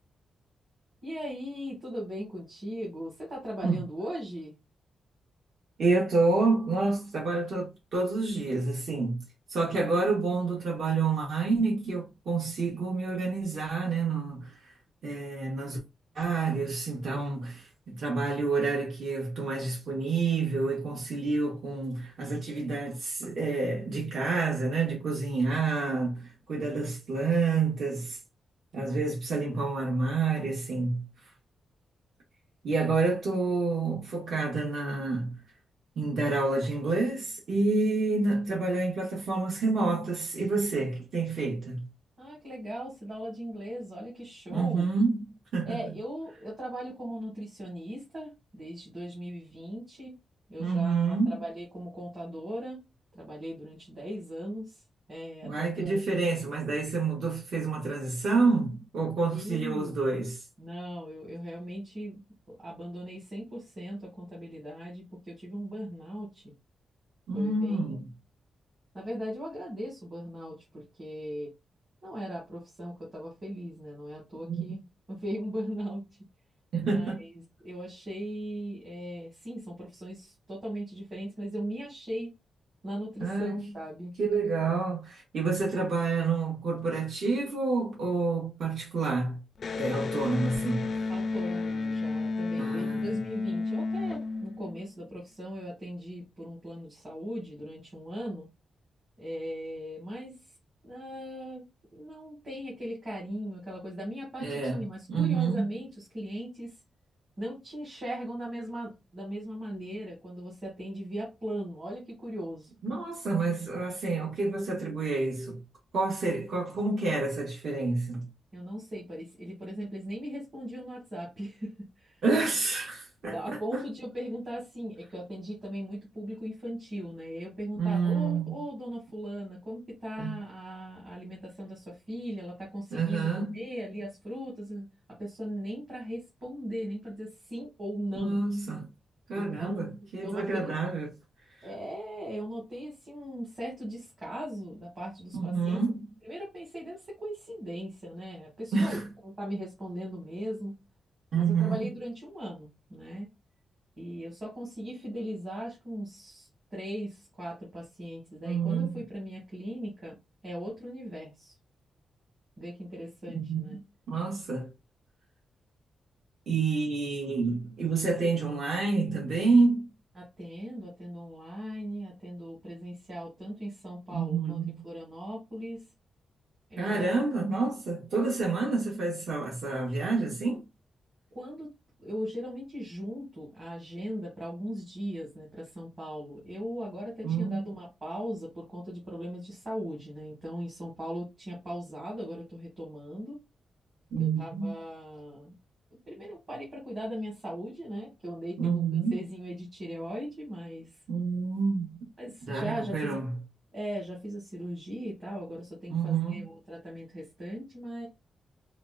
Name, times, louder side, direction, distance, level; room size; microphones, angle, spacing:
voice 1, 1.0-4.5 22.4-22.5 42.2-44.9 45.6-50.2 50.5-52.8 53.1-54.8 55.1-56.0 59.3-60.0 60.6-62.2 62.5-66.5 67.3-67.9 68.9-71.5 72.0-74.8 75.1-76.0 76.8-82.3 82.8-84.1 91.1-98.5 99.2-100.3 100.8-101.6 101.9-105.9 106.1-106.8 107.4-112.7 118.5-122.2 123.3-133.3 133.5-134.9 135.2-138.4 139.3-139.8 140.2-140.7 141.6-145.8 146.2-149.0 149.2-150.8 151.3-153.3 154.0-160.2 160.4-161.5 162.6-163.8 170.1-174.6 174.8-175.8 176.7-177.1 181.3-181.7 182.0-193.4 194.2-195.5 196.1-200.9 202.2-203.2 203.7-208.1, equal, 35° right, 1.5 m, -38 dB
voice 2, 5.8-9.2 9.5-14.5 15.0-15.8 16.1-28.2 28.7-31.0 32.6-35.4 36.0-41.8 44.5-45.8 50.6-51.4 55.4-60.4 67.3-68.0 74.5-74.6 76.7-77.2 83.2-83.8 84.2-89.4 89.7-90.9 92.6-93.1 104.4-104.8 105.1-105.8 112.8-115.6 115.9-118.3 122.2-123.8 127.8-128.5 130.2-130.4 132.9-133.6 138.2-138.9 139.3-141.1 145.3-146.1 148.7-149.1 151.3-151.9 158.4-159.0 163.3-163.6 164.1-164.7 166.5-169.9 174.1-174.8 176.8-180.6 187.2-187.7 194.1-194.8 198.6-199.2 201.1-202.0 202.4-203.3 205.9-206.5, right 4 dB, 60° right, 1.2 m, -28 dB
Electric guitar, 89.6-95.1, left 3 dB, 50° left, 0.4 m, -32 dB
3.8 x 2.1 x 2.4 m
wide cardioid pair, 130°, 0 cm